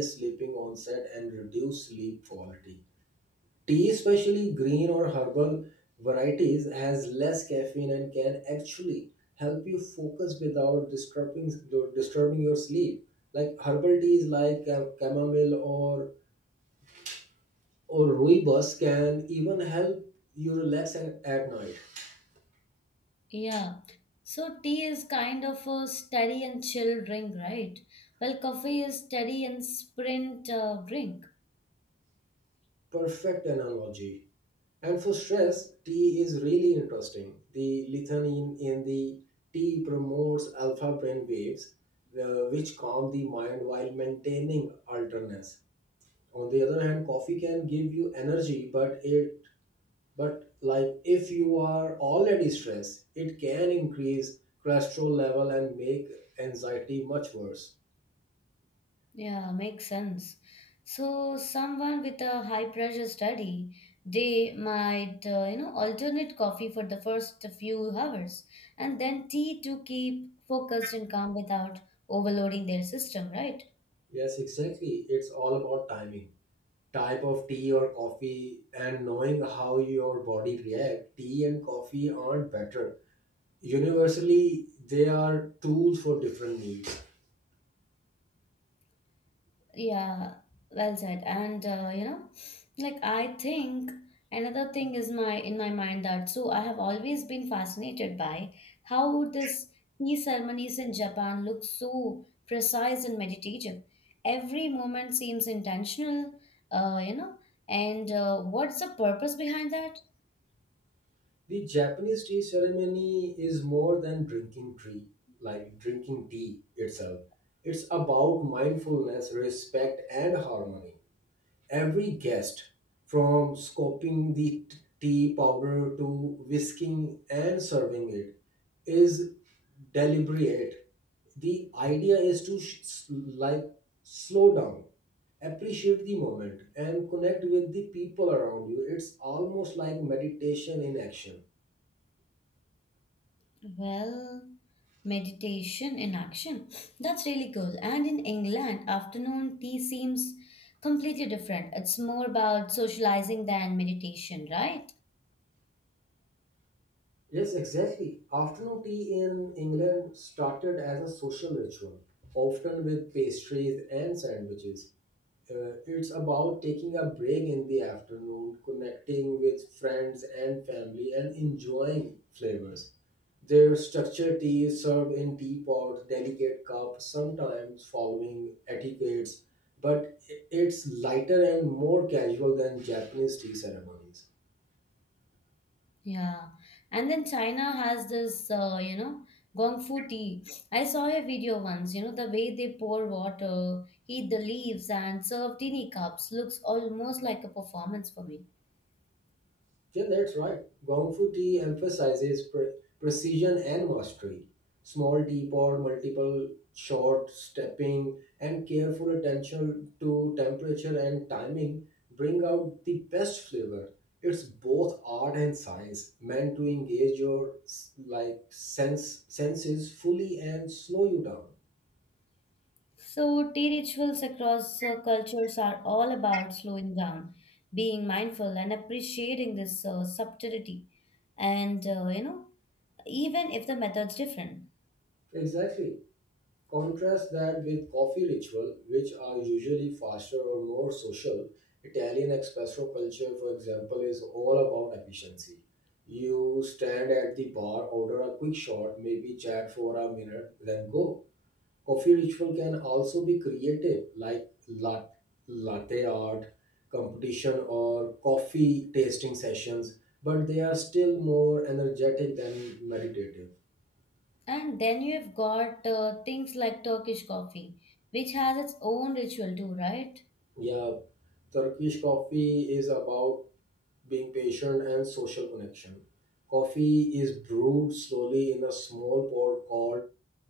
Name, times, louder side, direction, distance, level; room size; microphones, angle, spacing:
voice 1, 0.0-2.8 3.7-5.7 6.0-9.0 9.4-12.9 13.3-16.1 16.9-17.2 17.9-20.1 20.4-22.2 23.5-23.6 32.9-34.2 34.8-39.2 39.5-41.6 42.1-45.5 46.3-49.4 50.2-54.3 54.6-57.7 74.1-76.3 76.9-82.9 83.6-87.0 111.5-115.0 115.4-117.2 117.6-120.9 121.7-122.6 123.1-124.7 125.0-128.3 128.9-129.3 129.9-130.8 131.4-133.7 134.1-134.9 135.4-141.4 157.3-162.0 162.3-164.8 165.5-172.9 173.4-179.3 179.8-184.1 199.9-202.7 203.0-204.4 204.9-211.8 212.1-213.9 214.2-221.5 235.3-236.0 236.7-241.5 241.9-245.6 246.1-251.2 251.9-254.4 254.7-255.1 255.5-256.5 256.9-259.9 260.2-263.5 270.6-271.0 271.5-273.4 274.0-276.0 276.5-280.0, right 1 dB, 45° right, 4.4 m, -29 dB
voice 2, 23.3-24.0 24.3-31.3 59.1-71.8 72.1-73.7 89.7-90.4 90.7-99.7 100.0-103.8 104.2-106.4 106.7-107.4 107.7-110.0 143.6-144.6 145.0-154.9 186.0-189.3 189.5-198.5 223.0-227.4 227.7-230.9 231.4-232.5 233.1-234.7 264.5-267.8 268.1-270.2, left 2 dB, 35° left, 0.9 m, -31 dB
12.5 x 7.9 x 2.7 m
head